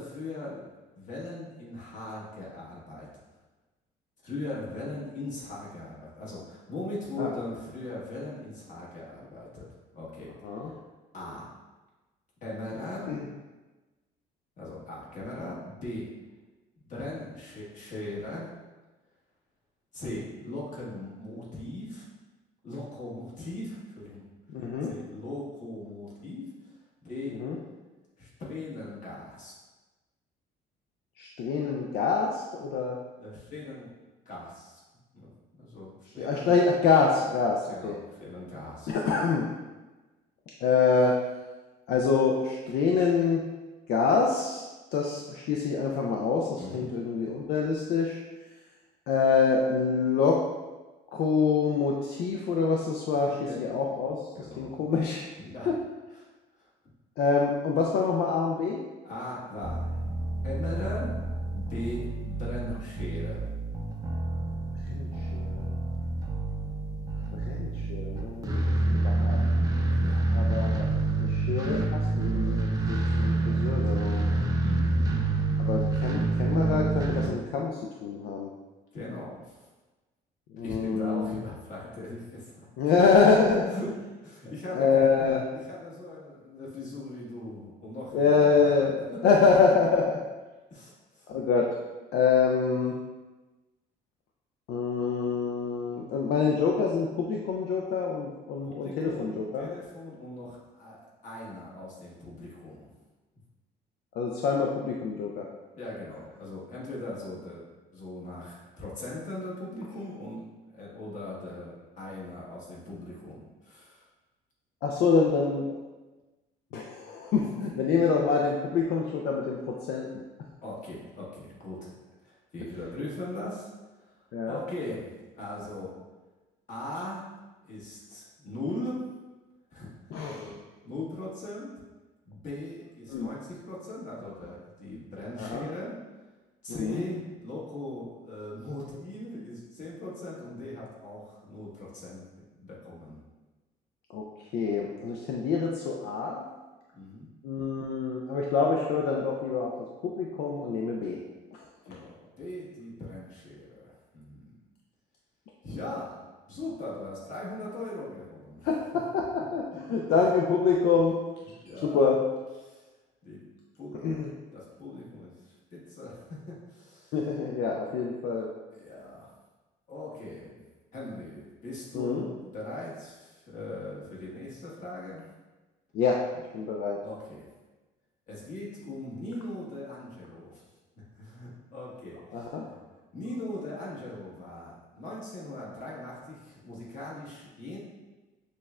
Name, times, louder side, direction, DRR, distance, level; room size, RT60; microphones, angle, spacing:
voice 1, 0.0-3.1 4.2-9.6 9.9-10.8 11.1-11.5 12.4-13.1 14.6-16.1 16.9-18.5 19.9-22.1 22.6-24.2 24.6-27.4 28.2-29.5 33.2-33.9 34.2-34.8 35.1-36.6 37.7-38.9 46.6-46.9 53.2-53.6 54.3-54.9 55.4-55.7 56.6-56.7 59.0-59.9 60.4-61.1 61.5-63.4 69.9-70.3 74.6-75.2 78.9-79.6 80.6-82.7 83.3-85.4 85.7-89.3 90.7-91.3 98.6-102.9 105.7-107.6 107.9-110.5 110.7-114.1 117.4-117.7 120.6-121.9 122.2-123.7 124.0-124.1 124.5-125.9 126.7-127.3 127.6-129.0 129.7-131.7 132.2-136.0 136.6-142.2 142.5-143.2 146.9-147.3 151.9-154.5 155.6-156.2 156.5-158.7 161.6-162.1 162.6-162.8 163.2-163.4 163.8-164.2 164.5-167.1 168.7-169.3 169.9-170.6 170.9-175.2 177.0-177.5 178.3-180.6 181.0-182.8 183.1-187.8, left 2 dB, 50° left, -5 dB, 1.3 m, -39 dB
voice 2, 24.5-24.9 27.4-27.6 31.2-33.0 36.2-38.0 38.9-39.5 40.6-41.1 41.9-43.4 43.9-44.6 44.9-48.2 49.1-50.4 51.1-55.2 55.7-55.8 57.2-58.8 64.9-65.7 67.3-68.6 68.9-69.4 70.3-70.9 71.2-74.2 75.6-78.5 80.5-81.4 82.8-83.6 84.7-85.4 88.1-88.9 89.2-90.2 91.3-91.7 92.1-92.9 94.7-99.7 104.2-105.5 114.8-115.6 116.7-119.6 119.9-120.2 124.3-124.6 130.1-130.5 133.1-133.3 135.4-135.7 136.7-137.0 144.1-144.2 144.5-146.4 147.4-149.7 150.0-151.2 158.6-161.1 161.8-162.2 164.0-164.3 167.1-168.5 171.9-172.2 175.9-176.2 176.5-177.0 182.3-182.7, left 5 dB, 75° left, 0 dB, 0.4 m, -26 dB
sound 1, 59.6-77.3, right 2 dB, 20° right, 0.4 m, -28 dB
6.3 x 2.2 x 2.3 m, 1.2 s
cardioid pair, 110°, 17 cm